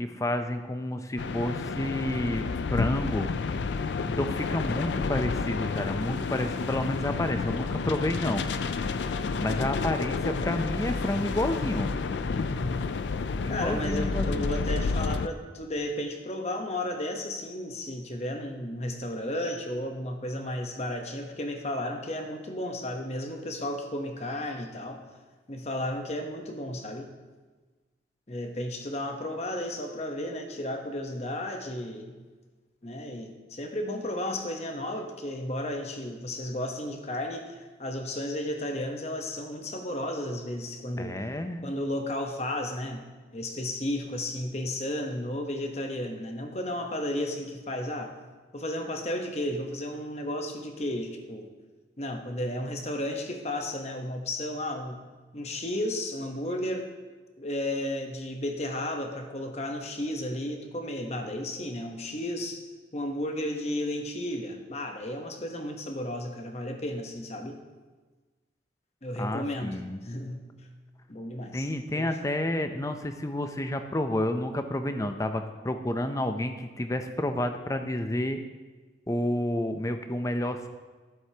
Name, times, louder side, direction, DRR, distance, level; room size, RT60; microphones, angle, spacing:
voice 1, 0.0-3.3 4.1-8.5 9.4-11.9 13.3-14.5 41.0-41.6 69.2-70.0 71.5-78.4 79.1-80.7, left 1 dB, 15° left, 7 dB, 0.5 m, -30 dB
automated carwash, 1.2-15.3, left 4 dB, 70° left, 0.4 m, -30 dB
voice 2, 12.4-12.9 13.5-25.0 25.5-27.1 28.3-32.1 32.8-41.2 41.6-48.2 48.5-51.5 52.0-55.0 55.3-56.9 57.4-62.6 62.9-67.6 69.0-69.8 70.0-70.5 71.1-71.7 71.9-72.1, left 1 dB, 35° left, 3 dB, 1.0 m, -33 dB
14.0 x 7.8 x 2.9 m, 1.3 s
head